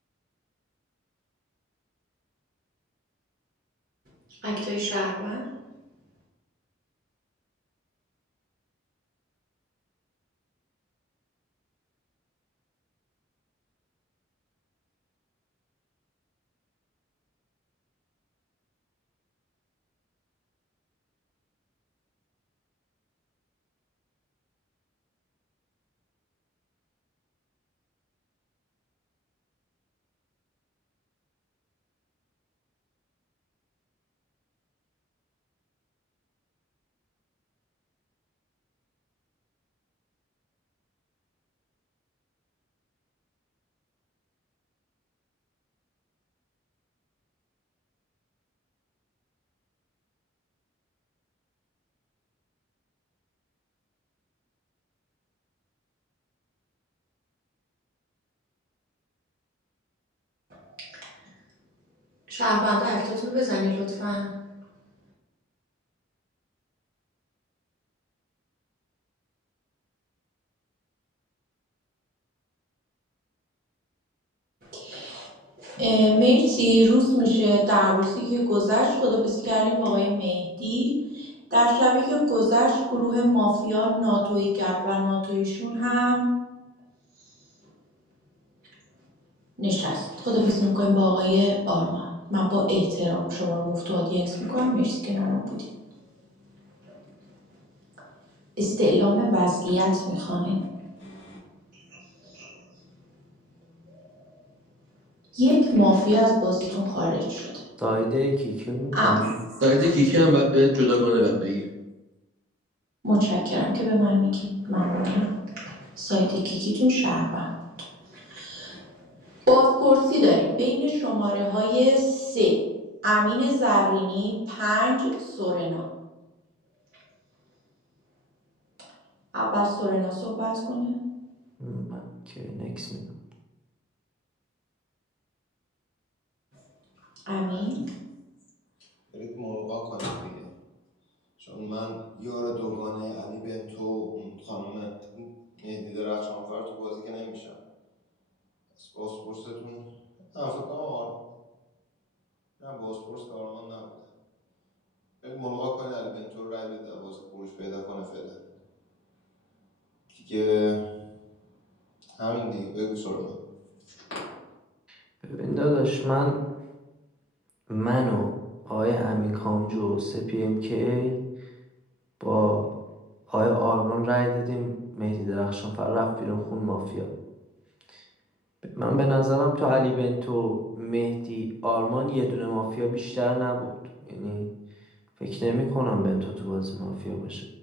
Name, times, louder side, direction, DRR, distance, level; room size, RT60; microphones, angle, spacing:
voice 1, 4.4-5.5 60.9-61.0 62.3-64.3 74.7-75.3 75.6-86.3 89.6-95.5 98.6-100.6 102.3-102.5 105.3-107.5 108.9-109.9 113.0-117.5 118.1-118.8 119.5-122.5 123.0-125.8 129.3-131.0 137.3-137.8, left 1 dB, 45° right, -8 dB, 1.0 m, -23 dB
voice 2, 101.0-101.4 118.6-118.8 137.3-137.8 139.1-140.5 141.5-145.2 145.6-147.5 148.8-149.8 150.3-151.1 152.6-153.8 155.2-158.3 160.1-160.9 162.1-163.3 164.1-164.2, left 2 dB, 85° left, -8 dB, 1.4 m, -33 dB
voice 3, 107.8-109.3 131.6-133.0 164.9-165.0 165.2-166.4 167.7-168.3 168.7-171.2 172.2-172.7 173.3-177.1 177.9-178.0 178.8-183.7 184.0-184.5 185.2-187.4, equal, 5° right, -1 dB, 0.4 m, -26 dB
voice 4, 109.6-111.7, left 1 dB, 75° right, -2 dB, 0.8 m, -20 dB
4.1 x 2.3 x 2.5 m, 1.0 s
head